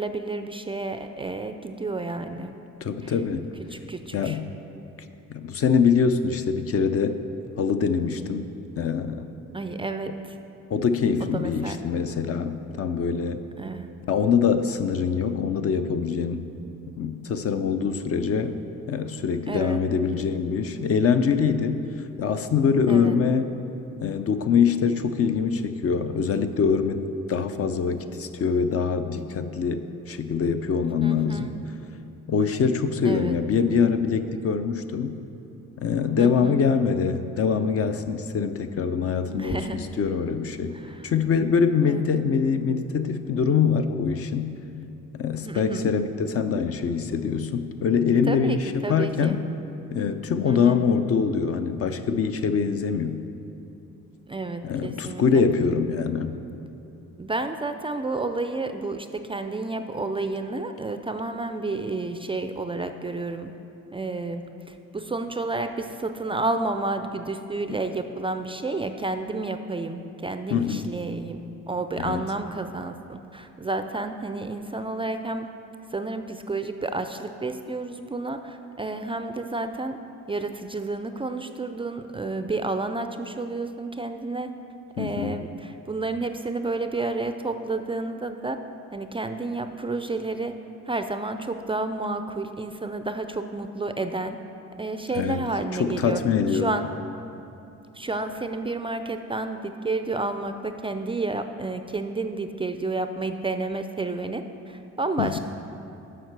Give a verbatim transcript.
Bilir bir şeye e, gidiyor yani. Tabii tabii. Küçük küçük. Ya, bu sene biliyorsun işte bir kere de halı denemiştim. Ee, Ay evet. O da keyifli o da bir işti mesela. Tam böyle. Evet. Ya onda da sınırın yok. Onda da yapabileceğin tasarım olduğu sürece yani sürekli evet. devam edebileceğin bir iş. Eğlenceliydi. Ya aslında böyle evet. örme, e, dokuma işleri çok ilgimi çekiyor. Özellikle örme daha fazla vakit istiyor ve daha dikkatli şekilde yapıyor olman Hı-hı. lazım. O işleri çok seviyorum evet. ya. Bir, bir ara bileklik örmüştüm. Ee, devamı Hı-hı. gelmedi. Devamı gelsin isterim tekrardan hayatımda olsun istiyorum öyle bir şey. Çünkü böyle bir medite, meditatif bir durumum var o işin. Ee, belki seramikte sen de aynı şeyi hissediyorsun. Öyle elimde tabii bir iş yaparken e, tüm odağım Hı-hı. orada oluyor. Hani başka bir işe benzemiyor. Evet. Yani, tutkuyla yapıyorum yani. Ben zaten bu olayı, bu işte kendin yap olayını e, tamamen bir e, şey olarak görüyorum. E, bu sonuç olarak bir satın almama güdüsüyle yapılan bir şey ya, kendim yapayım, kendim Hı-hı. işleyeyim, o bir evet. anlam kazansın. Zaten hani insan olarak hem sanırım psikolojik bir açlık besliyoruz buna, e, hem de zaten yaratıcılığını konuşturduğun e, bir alan açmış oluyorsun kendine. Ee, bunların hepsini böyle bir araya topladığında da hani kendin yap projeleri her zaman çok daha makul, insanı daha çok mutlu eden e, şeyler evet, haline çok geliyor. Tatmin ediyor. Şu an şu an senin bir marketten Didgeridoo almakla kendi yap, e, kendin Didgeridoo yapmayı deneme serüveni bambaşka.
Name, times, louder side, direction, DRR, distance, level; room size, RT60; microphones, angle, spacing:
voice 1, 0.0-2.5 3.0-3.1 3.7-4.4 9.5-10.3 11.3-11.8 13.6-13.9 19.5-19.8 22.9-23.2 31.0-31.5 33.0-33.3 36.2-36.6 39.3-39.9 40.7-41.0 41.8-42.0 45.4-45.9 48.3-49.3 50.4-50.8 54.3-55.2 57.2-63.5 63.9-64.5 64.9-75.5 75.9-80.0 80.3-84.5 85.0-88.6 88.9-90.5 90.9-94.4 94.8-96.2 96.5-96.9 98.0-105.4, right 3 dB, 20° right, 8 dB, 0.3 m, -30 dB
voice 2, 2.8-3.5 4.1-4.5 5.3-7.2 7.6-8.5 8.8-9.3 10.7-13.5 14.1-16.4 17.0-18.6 18.9-21.8 22.2-23.5 24.0-31.5 32.3-35.2 35.8-40.7 41.0-44.5 45.1-49.4 49.9-53.2 54.6-56.3 70.5-70.9 72.0-72.3 85.0-85.4 95.1-96.8 105.2-105.4, left 6 dB, 50° left, 9 dB, 0.5 m, -24 dB
7.6 x 5.8 x 6.6 m, 2.9 s
cardioid pair, 90°, 30 cm